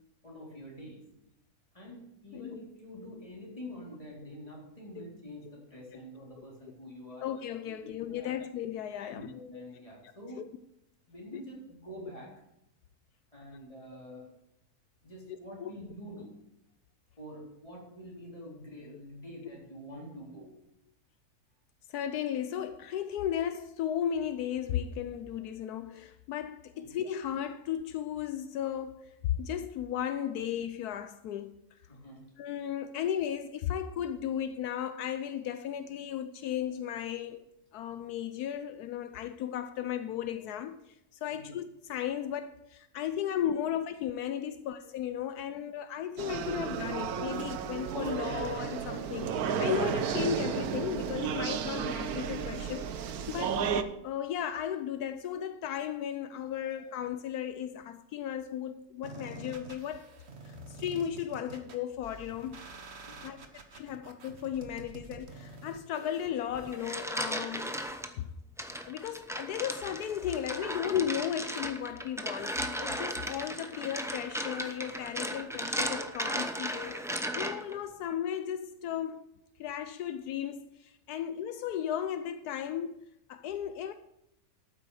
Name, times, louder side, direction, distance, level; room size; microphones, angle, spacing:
voice 1, 0.2-1.0 1.7-7.3 7.8-8.3 9.0-10.4 11.1-12.3 13.3-14.3 15.0-16.3 17.2-20.5 26.8-26.9 31.9-32.2 41.3-41.5 63.0-63.4, equal, 20° left, 3.7 m, -46 dB
voice 2, 7.2-9.4 10.4-10.5 15.6-15.7 21.9-31.6 32.4-53.7 54.0-60.1 60.4-62.6 63.2-63.4 63.7-67.8 68.1-68.3 68.8-79.2 79.6-83.0 83.3-83.9, left 9 dB, 80° left, 1.2 m, -35 dB
sound 1, 46.2-53.8, right 7 dB, 75° right, 1.3 m, -33 dB
sound 2, 59.0-67.0, right 3 dB, 45° right, 1.4 m, -48 dB
sound 3, 66.5-68.1 68.6-77.8, equal, 5° right, 0.5 m, -36 dB
12.0 x 9.2 x 4.9 m
omnidirectional pair, 1.6 m